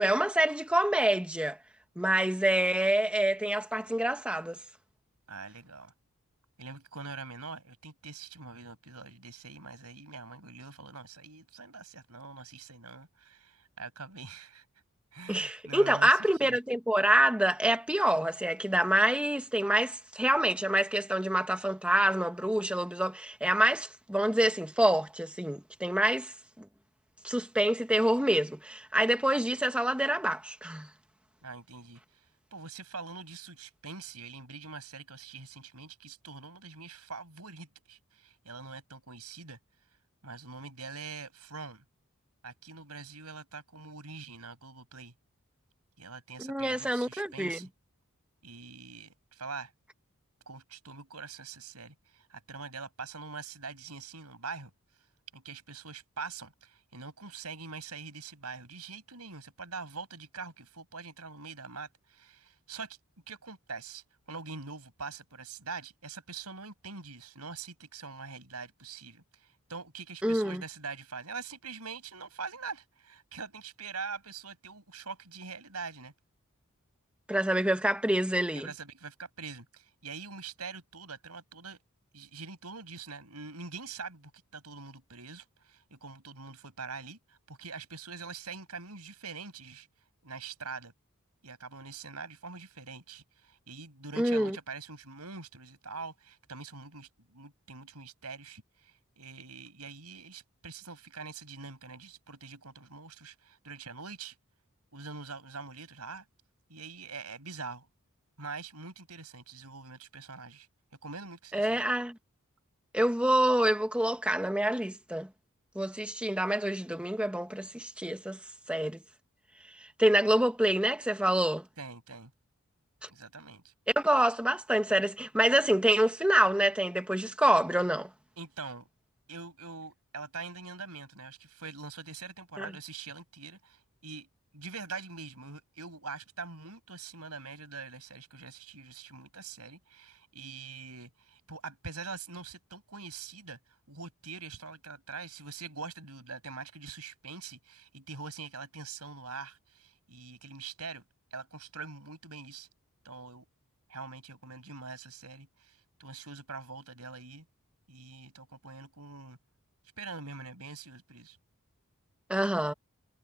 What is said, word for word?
É uma série de comédia, mas é, é- tem as partes engraçadas. Ah, legal. Eu lembro que quando eu era menor, eu tentei assistir uma vez um episódio desse aí, mas aí minha mãe olhou e falou, não, isso aí, isso aí não dá certo não, não assiste isso aí não. Aí eu acabei não, Então, não a assistindo. primeira temporada é a pior, assim, é a que dá mais, tem mais, realmente, é mais questão de matar fantasma, bruxa, lobisomem, é a mais, vamos dizer assim, forte, assim, que tem mais suspense e terror mesmo. Aí depois disso é só ladeira abaixo. Ah, entendi. Pô, você falando de suspense, eu lembrei de uma série que eu assisti recentemente que se tornou uma das minhas favoritas. Ela não é tão conhecida, mas o nome dela é From. Aqui no Brasil ela tá como Origem na Globoplay. E ela tem essa Hum, pegada Essa de eu nunca vi. suspense. E te falar, conquistou meu coração essa série. A trama dela passa numa cidadezinha assim, num bairro, em que as pessoas passam e não conseguem mais sair desse bairro de jeito nenhum. Você pode dar a volta de carro que for, pode entrar no meio da mata. Só que o que acontece? Quando alguém novo passa por essa cidade, essa pessoa não entende isso, não aceita que isso é uma realidade possível. Então, o que, que as pessoas Hum, da cidade fazem? Elas simplesmente não fazem nada. Porque ela tem que esperar a pessoa ter o choque de realidade, né? Pra saber que vai ficar presa É pra ali. saber que vai ficar preso. E aí o mistério todo, a trama toda gira em torno disso, né? Ninguém sabe por que tá todo mundo preso e como todo mundo foi parar ali, porque as pessoas elas seguem caminhos diferentes na estrada e acabam nesse cenário de formas diferentes. E aí durante a Hum, noite aparecem uns monstros e tal, que também são muito, muito tem muitos mistérios. E, e aí eles precisam ficar nessa dinâmica, né, de se proteger contra os monstros durante a noite, usando os, os amuletos lá. E aí é, é bizarro, mas muito interessante o desenvolvimento dos personagens. Recomendo muito que você é, assista. ah, eu vou, eu vou colocar na minha lista. Vou assistir, ainda mais hoje de domingo, é bom pra assistir essas séries. Tem na Globoplay, né, que você falou? Tem, tem, exatamente. Eu gosto bastante de séries, mas assim, tem um final, né? Tem depois descobre ou não? Então, eu, eu, ela tá ainda em andamento, né? Acho que foi, lançou a terceira temporada, eu assisti ela inteira. E, de verdade mesmo, eu, eu acho que tá muito acima da média da- das séries que eu já assisti. Eu já assisti muita série. E, pô, apesar dela não ser tão conhecida, o roteiro e a história que ela traz, se você gosta do- da temática de suspense e terror, assim, aquela tensão no ar e aquele mistério, ela constrói muito bem isso. Então, eu realmente recomendo demais essa série. Tô ansioso pra volta dela aí. E tô acompanhando com. Esperando mesmo, né? Bem ansioso por isso. Aham.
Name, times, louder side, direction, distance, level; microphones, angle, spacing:
voice 1, 0.0-1.6 2.0-4.6 15.3-26.3 26.6-26.7 27.2-30.9 46.4-47.6 70.2-70.6 77.3-78.7 94.2-94.6 111.5-112.1 112.9-115.3 115.7-118.4 118.7-119.0 120.0-121.6 123.9-128.1 132.6-132.7 162.3-162.7, right 1 dB, 5° right, 1.5 m, -26 dB
voice 2, 5.3-5.9 6.6-14.6 15.1-16.6 31.4-32.0 32.5-39.6 40.2-41.8 42.4-45.1 46.0-47.7 48.4-49.7 50.5-54.7 55.3-63.0 63.3-76.1 78.6-81.8 82.1-89.9 90.2-90.9 91.4-104.4 104.9-106.2 106.7-107.9 108.4-110.7 111.0-111.8 121.8-122.3 123.1-123.7 128.4-128.9 129.3-134.3 134.5-143.6 143.9-151.0 151.3-152.7 153.0-153.4 153.9-157.4 157.9-159.4 160.0-161.4, right 4 dB, 90° right, 7.3 m, -44 dB
head